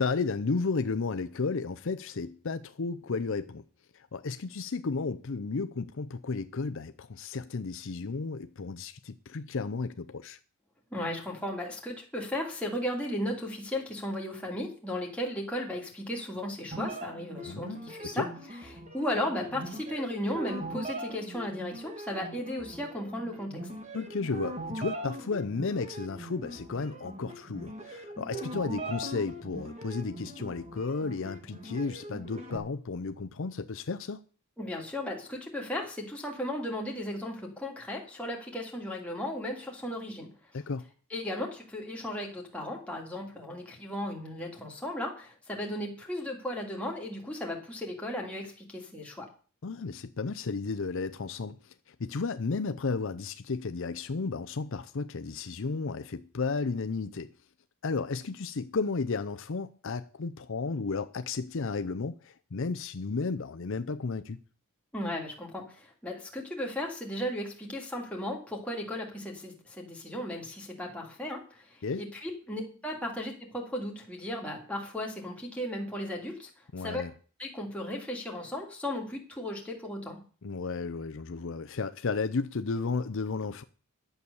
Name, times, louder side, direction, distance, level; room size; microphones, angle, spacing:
voice 1, 0.0-3.6 3.9-10.4 17.4-17.8 18.1-18.3 23.9-34.2 40.5-40.9 49.6-57.3 57.8-64.4 71.8-72.0 76.7-77.1 80.4-83.6, left 4 dB, 60° left, 0.6 m, -33 dB
voice 2, 10.9-18.3 18.7-23.6 34.6-40.3 41.1-49.3 64.9-76.5 76.8-77.0 77.4-80.2, left 1 dB, 5° left, 2.8 m, -35 dB
sound 1, 16.7-32.6, right 1 dB, 30° right, 2.0 m, -41 dB
11.5 x 8.0 x 7.0 m
head